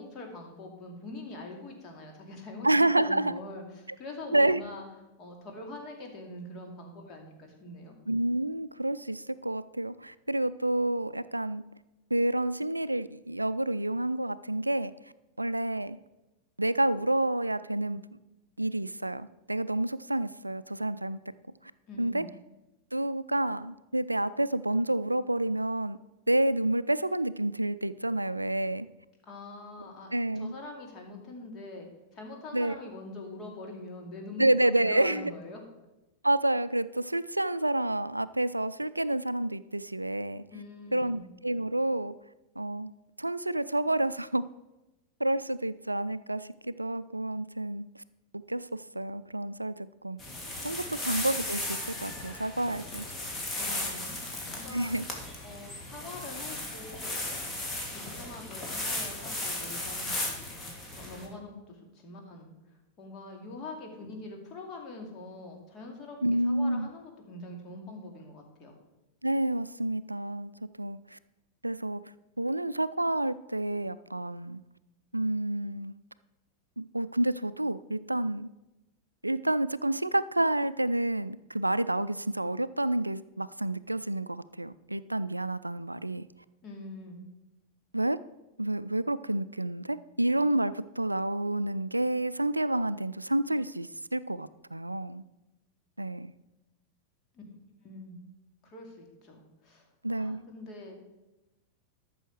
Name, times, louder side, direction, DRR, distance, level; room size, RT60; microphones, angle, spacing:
voice 1, 0.0-2.7 2.9-4.8 5.2-8.0 21.9-22.3 29.2-34.6 34.8-35.6 40.5-41.3 53.5-54.9 55.4-57.3 57.7-62.5 63.0-68.7 86.6-87.2 97.3-97.4 97.8-98.2 98.6-101.1, left 2 dB, 35° left, 2 dB, 2.4 m, -44 dB
voice 2, 2.6-3.4 4.3-4.6 8.1-11.6 12.1-14.9 15.4-16.0 16.6-18.0 18.6-21.2 22.0-22.2 22.9-26.0 26.3-28.9 30.1-30.5 32.5-32.7 34.4-35.3 36.2-40.4 40.9-42.1 42.6-42.9 43.2-44.4 45.2-47.8 48.5-50.2 50.6-53.1 54.7-55.0 66.2-66.9 69.2-70.5 70.8-71.2 71.6-72.0 72.4-74.6 75.1-75.9 76.8-78.5 79.2-86.3 87.9-88.2 88.6-95.2 96.0-96.3 100.0-100.4, right 1 dB, 85° right, 16 dB, 0.3 m, -29 dB
sound 1, 50.2-61.3, left 2 dB, 15° left, 2.1 m, -36 dB
13.5 x 6.2 x 4.7 m, 1.0 s
figure-of-eight pair, 90°, 0 cm